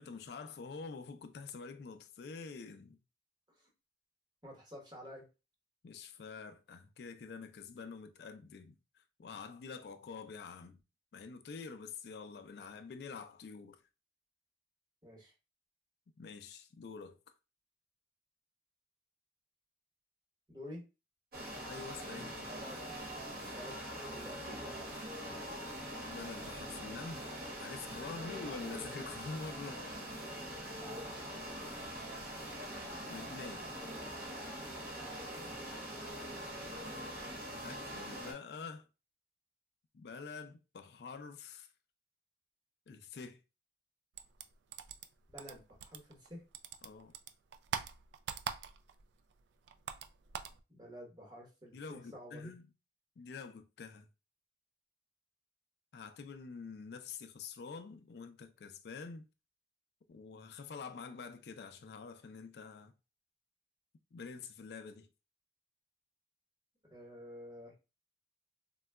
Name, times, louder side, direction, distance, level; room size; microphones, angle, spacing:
voice 1, 0.0-3.0 5.8-10.8 11.1-13.8 16.2-17.2 21.7-22.4 26.1-27.3 27.6-30.0 33.1-33.7 37.6-38.9 39.9-41.7 42.9-43.4 46.8-47.1 51.7-52.7 53.2-54.1 55.9-59.3 60.1-62.9 64.1-65.1, left 5 dB, 60° left, 0.3 m, -47 dB
voice 2, 4.4-5.3 15.0-15.3 20.5-20.8 22.3-22.8 23.5-24.4 30.7-31.1 35.4-35.6 45.3-46.4 50.7-52.5 66.9-67.7, equal, 25° right, 1.0 m, -50 dB
sound 1, 21.3-38.3, equal, 55° right, 0.9 m, -43 dB
sound 2, 44.1-46.3 46.5-49.0 49.3-50.6, right 7 dB, 75° right, 0.3 m, -42 dB
3.8 x 2.1 x 2.2 m
head